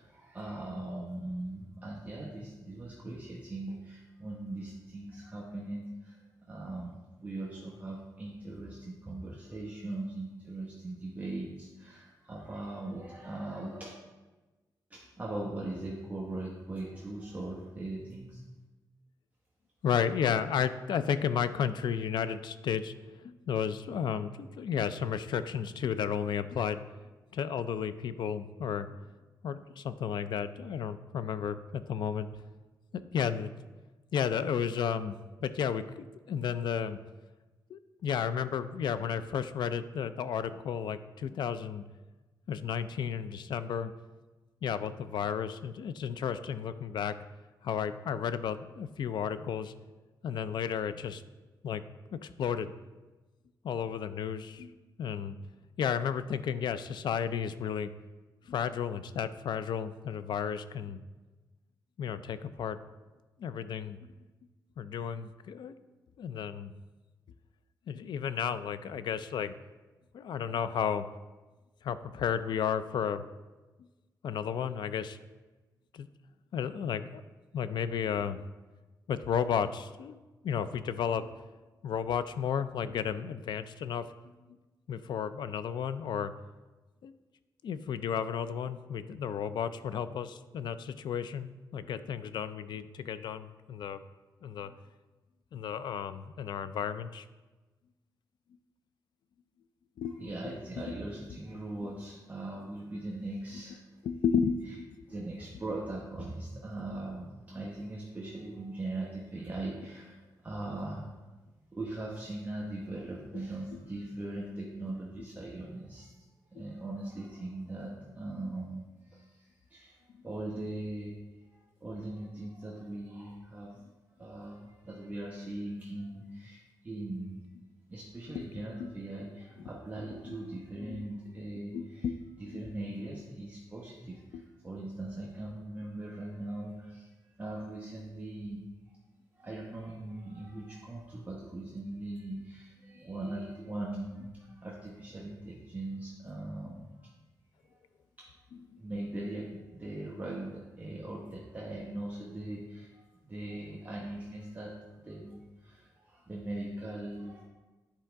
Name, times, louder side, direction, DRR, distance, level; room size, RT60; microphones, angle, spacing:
voice 1, 0.0-6.2 6.5-13.9 14.9-18.4 100.1-103.8 105.1-110.2 110.4-111.0 111.7-116.1 116.5-120.0 120.2-121.2 121.5-123.8 124.2-127.5 127.9-132.1 132.4-138.7 139.4-147.1 148.2-148.3 148.8-157.5, right 2 dB, 20° right, -4 dB, 1.0 m, -40 dB
voice 2, 19.8-22.9 23.2-26.8 27.3-28.9 29.4-32.3 32.9-33.5 34.1-37.0 37.7-41.8 42.5-43.9 44.6-47.1 47.6-49.7 50.2-51.2 51.6-51.8 52.1-52.7 53.6-55.4 55.8-57.9 58.5-61.0 62.0-62.8 63.4-64.0 64.8-65.7 66.2-66.7 67.9-69.5 70.1-71.1 71.8-73.2 74.2-75.2 75.9-76.1 76.5-77.2 77.5-78.4 79.1-80.2 80.4-81.3 81.8-84.1 84.9-86.3 87.0-87.1 87.6-94.0 94.4-94.7 95.5-97.2 100.0-101.0 104.0-105.1 116.6-116.7 128.3-128.5 128.8-128.9 129.6-129.7 130.3-130.4 130.9-131.0 131.7-132.2 132.5-132.7 134.3-134.4, left 7 dB, 85° left, 13 dB, 0.4 m, -33 dB
10.0 x 4.9 x 3.4 m, 1.2 s
wide cardioid pair, 135°, 7 cm